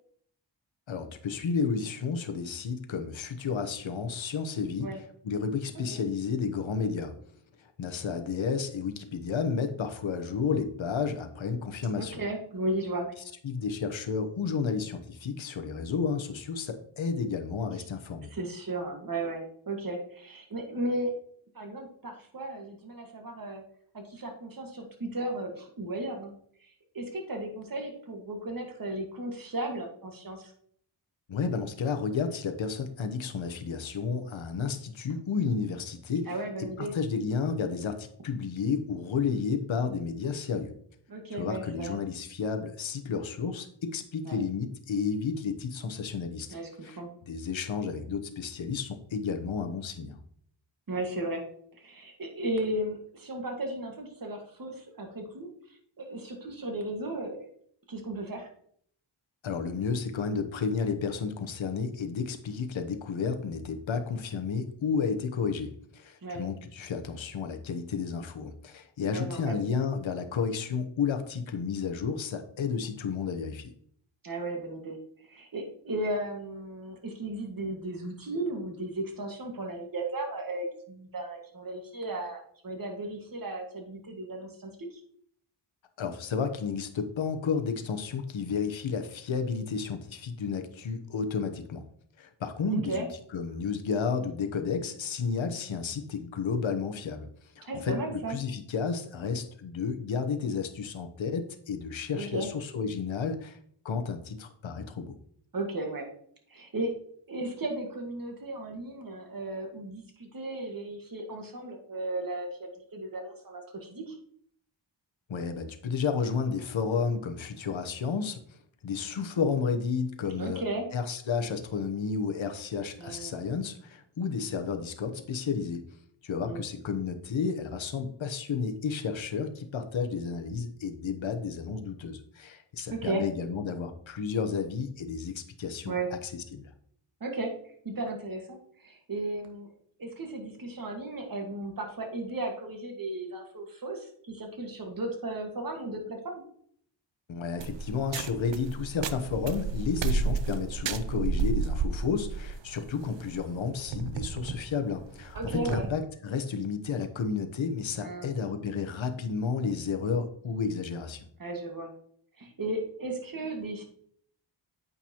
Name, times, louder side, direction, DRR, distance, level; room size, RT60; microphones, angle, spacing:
voice 1, 0.9-4.9 5.2-7.2 7.6-12.2 13.4-18.3 31.3-36.3 36.8-40.7 41.3-46.6 46.8-47.0 47.3-50.2 59.4-73.7 86.0-91.8 92.2-93.1 93.3-97.3 97.6-103.6 103.8-105.1 115.3-118.6 118.8-120.6 120.9-125.9 126.2-135.9 136.5-136.7 147.3-161.3, left 5 dB, 70° left, 7 dB, 1.0 m, -32 dB
voice 2, 12.0-13.1 18.3-21.1 21.5-23.6 23.9-26.3 26.6-30.5 36.3-36.9 41.1-42.0 44.2-44.4 46.5-47.1 50.9-51.4 51.8-55.5 56.0-57.4 57.9-58.5 66.2-66.4 69.1-69.6 74.2-75.0 75.3-85.0 92.7-93.1 97.6-98.4 102.1-102.5 105.5-106.1 106.5-106.9 107.3-114.2 120.4-120.9 123.0-123.4 126.4-126.6 132.9-133.2 135.8-136.1 137.2-137.5 137.8-139.7 140.0-146.4 155.3-155.9 158.0-158.3 161.4-161.9 162.4-163.8, right 2 dB, 45° right, 2 dB, 1.7 m, -35 dB
sound 1, 147.6-155.9, right 5 dB, 65° right, 0.6 m, -32 dB
8.7 x 5.3 x 2.9 m, 0.62 s
cardioid pair, 65°, 48 cm